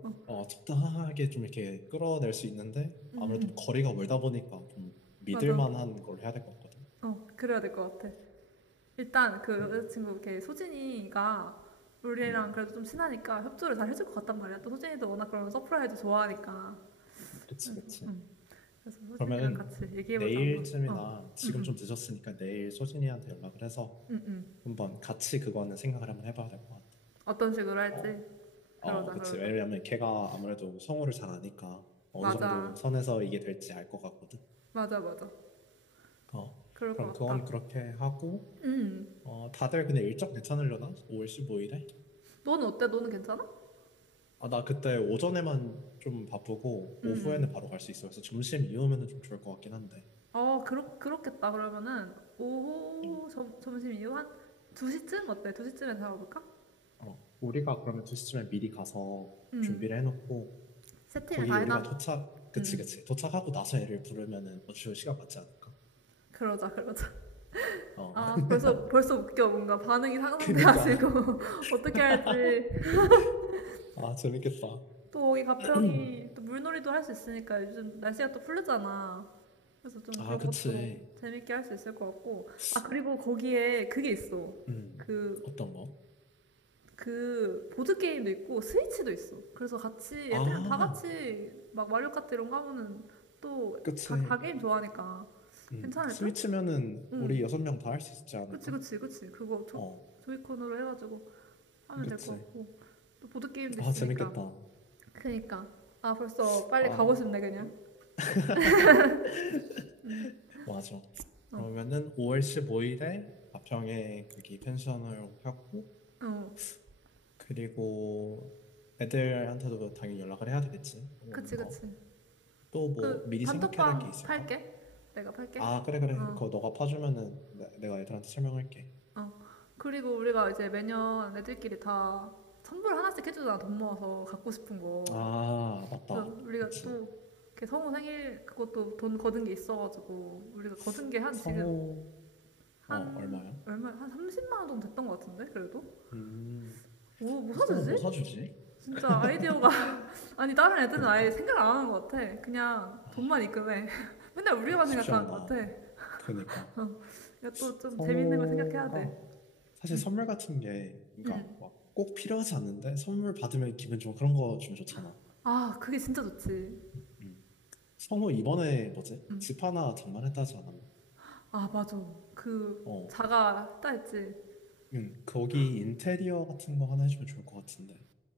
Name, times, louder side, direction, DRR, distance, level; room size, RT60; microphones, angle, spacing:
voice 1, 0.3-4.9 5.2-6.4 6.8-6.9 9.6-9.7 12.2-12.5 17.5-18.1 19.2-19.6 20.2-23.9 24.7-26.8 27.9-28.1 28.8-31.8 32.1-34.4 36.3-36.5 37.0-38.4 39.3-41.9 44.4-50.0 53.0-53.2 57.0-59.3 59.6-60.5 61.3-62.3 62.5-65.7 68.0-68.8 70.4-70.9 71.6-71.7 72.1-72.5 74.0-74.8 75.6-76.1 80.2-81.0 82.6-82.8 84.7-85.1 85.4-86.0 90.3-91.0 93.8-94.3 95.7-98.8 99.7-100.0 102.0-102.4 103.8-104.6 106.5-107.0 107.6-107.7 108.2-108.9 109.4-110.3 110.7-111.0 111.6-113.3 113.7-115.8 116.6-116.7 117.4-118.5 119.0-121.8 122.7-124.5 125.6-128.8 135.1-136.3 136.7-136.9 140.8-141.0 141.4-142.1 142.9-143.6 146.1-146.8 147.7-148.5 148.9-150.0 151.0-151.3 153.1-153.2 155.1-155.5 156.2-156.7 157.6-157.7 158.0-159.1 159.8-161.7 162.0-165.1 167.2-167.4 168.1-170.8 172.9-173.1 174.9-178.0, left 2 dB, 40° left, 15 dB, 0.5 m, -34 dB
voice 2, 3.1-3.5 5.3-5.6 7.0-8.1 9.0-11.5 12.0-16.8 17.2-17.8 18.1-18.2 19.0-19.5 19.8-21.0 21.4-21.7 24.1-24.4 27.3-28.2 28.9-29.4 32.2-32.8 34.7-35.3 36.8-37.4 38.6-39.1 42.4-43.5 47.0-47.5 50.3-54.3 54.7-56.3 59.5-59.9 61.1-61.8 62.6-62.8 66.3-67.1 67.5-67.9 68.1-73.8 75.1-79.2 79.8-80.9 81.2-84.5 85.1-85.4 87.0-93.0 93.4-93.8 94.1-95.3 95.8-96.3 97.1-97.4 98.5-99.6 100.3-101.2 101.9-102.7 103.3-104.3 105.1-105.7 106.0-107.7 108.6-109.2 110.0-110.3 110.5-110.7 111.5-111.7 116.2-116.5 121.3-121.9 123.0-123.2 123.5-124.6 125.2-125.6 126.1-126.4 129.2-132.3 132.6-135.2 136.1-137.1 137.6-141.7 142.9-145.9 147.2-148.0 148.8-159.1 159.9-160.0 161.2-161.5 165.4-166.8 169.3-169.5 171.2-172.8 173.1-174.3 175.5-175.7, right 4 dB, 80° right, 15 dB, 0.6 m, -32 dB
13.5 x 8.9 x 6.5 m, 1.5 s
head